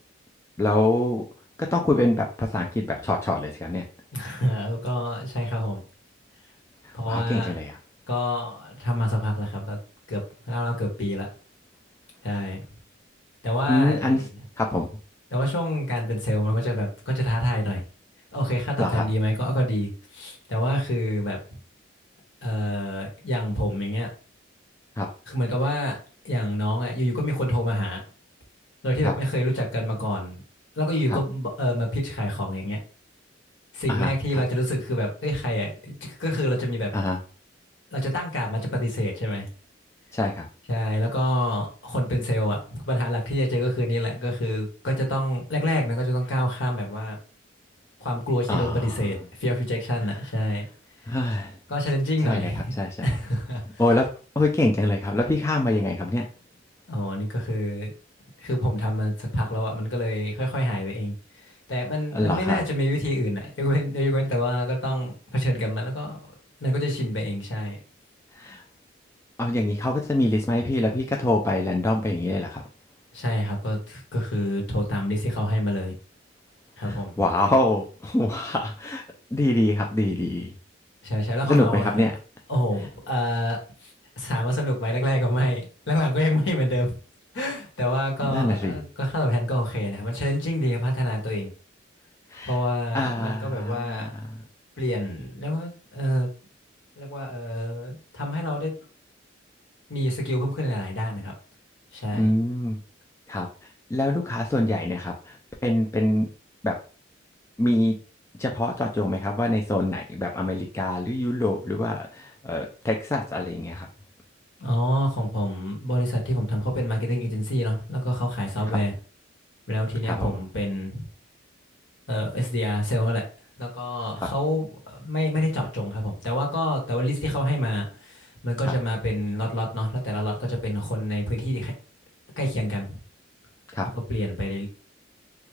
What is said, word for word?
แล้วก็ต้องคุยเป็นแบบภาษาอังกฤษแบบช็อตๆเลยสิครับเนี่ยแล้วก็ใช่ครับผมเพราะว่าเก่งจังเลยอ่ะก็ทำมาสักพักแล้วครับก็เกือบแล้วเกือบปีละใช่แต่ว่าอันครับผมแต่ว่าช่วงการเป็นเซลล์มันก็จะแบบก็จะท้าทายหน่อยโอเคค่าตอบแทนดีไหมก็ก็ดี แต่ว่าคือแบบเอ่ออย่างผมอย่างเงี้ยครับคือเหมือนกับว่าอย่างน้องอ่ะอยู่ๆก็มีคนโทรมาหาโดยที่แบบไม่เคยรู้จักกันมาก่อนแล้วก็อยู่ก็เออมาพิชขายของอย่างเงี้ยสิ่งแรกที่เราจะรู้สึกคือแบบเอ้ยใครอ่ะก็คือเราจะมีแบบเราจะตั้งการมันจะปฏิเสธใช่ไหมใช่ครับใช่แล้วก็คนเป็นเซลล์อ่ะปัญหาหลักที่จะเจอก็คือนี่แหละก็คือก็จะต้องแรกๆนะก็จะต้องก้าวข้ามแบบว่าความกลัวที่โดนปฏิเสธ fear of rejection นะใช่ก็ challenging หน่อยครับใช่ใช่โอ้แล้วโอ้ยเก่งจังเลยครับแล้วพี่ข้ามมายังไงครับเนี่ยอ๋อนี่ก็คือคือผมทำมันสักพักแล้วอ่ะมันก็เลยค่อยๆหายไปเองแต่มันไม่น่าจะมีวิธีอื่นอ่ะยกเว้นยกเว้นแต่ว่าก็ต้องเผชิญกับมันแล้วก็มันก็จะชินไปเองใช่เอาอย่างนี้เขาก็จะมีลิสต์มาให้พี่แล้วพี่ก็โทรไปแรนดอมไปอย่างนี้เลยเหรอครับใช่ครับก็ก็คือโทรตามลิสต์ที่เขาให้มาเลยครับผมว้าวว้าดีดีครับดีดีใช่ใช่แล้วสนุกไหมครับเนี่ยโอ้โหเอ่อถามว่าสนุกไหมแรกๆก็ไม่หลังๆก็ยังไม่เหมือนเดิมแต่ว่าก็ก็ค่าตอบแทนก็โอเคนะมัน challenging ดีพัฒนาตัวเองเพราะว่ามันก็แบบว่าเปลี่ยนแล้วว่าเออเรียกว่าเออทำให้เราได้มีสกิลเพิ่มขึ้นในหลายด้านนะครับใช่ครับแล้วลูกค้าส่วนใหญ่เนี่ยครับเป็นเป็นแบบมีเฉพาะเจาะจงไหมครับว่าในโซนไหนแบบอเมริกาหรือยุโรปหรือว่าเอ่อเท็กซัสอะไรอย่างเงี้ยครับอ๋อของผมบริษัทที่ผมทำเขาเป็น marketing agency เนาะแล้วก็เขาขายซอฟต์แวร์แล้วทีเนี้ยผมเป็นเอ่อ เอส ดี อาร์ sales แหละแล้วก็เขาไม่ไม่ได้เจาะจงครับผมแต่ว่าก็แต่ว่าลิสต์ที่เขาให้มามันก็จะมาเป็นล็อตๆเนาะแล้วแต่ละล็อตก็จะเป็นคนในพื้นที่ใกล้เคียงกันครับก็เปลี่ยนไป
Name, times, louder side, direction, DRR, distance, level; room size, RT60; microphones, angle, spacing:
voice 1, 0.6-1.2 1.6-3.8 6.8-7.8 13.7-14.2 14.6-14.9 18.8-19.0 25.0-25.1 29.0-29.1 31.1-31.2 33.9-34.4 36.9-37.2 40.1-40.4 48.5-49.0 51.1-51.5 52.2-52.5 52.8-53.2 53.8-54.1 54.4-56.2 62.1-62.6 68.4-68.6 69.4-72.6 76.9-79.0 79.3-80.5 81.4-82.1 88.3-88.8 92.3-92.6 92.9-94.1 102.1-102.8 103.3-103.5 103.9-105.4 105.6-106.3 106.6-106.8 107.6-107.9 108.4-113.9 118.7-118.8 120.0-120.3 128.7-128.8 133.7-133.9, left 1 dB, 15° left, 1 dB, 0.3 m, -25 dB
voice 2, 4.1-5.8 6.9-7.6 8.1-9.8 10.1-10.2 10.5-11.3 12.2-12.6 13.4-14.3 15.3-17.8 18.3-21.4 22.4-24.1 25.3-26.0 26.2-28.0 28.8-30.4 30.8-32.8 33.7-36.9 37.9-39.5 40.7-47.2 48.0-50.7 51.7-52.7 53.0-53.6 56.9-57.9 58.4-61.1 61.4-66.3 66.6-67.8 73.1-75.9 76.8-77.2 81.0-82.0 82.5-87.0 87.3-91.5 92.5-94.1 94.8-96.3 97.0-98.7 99.9-101.3 101.9-102.3 114.6-118.9 119.7-121.1 122.1-123.2 123.6-131.7 132.4-133.0 134.1-134.7, equal, 70° left, -1 dB, 1.3 m, -27 dB
3.5 x 2.3 x 3.1 m, 0.39 s
head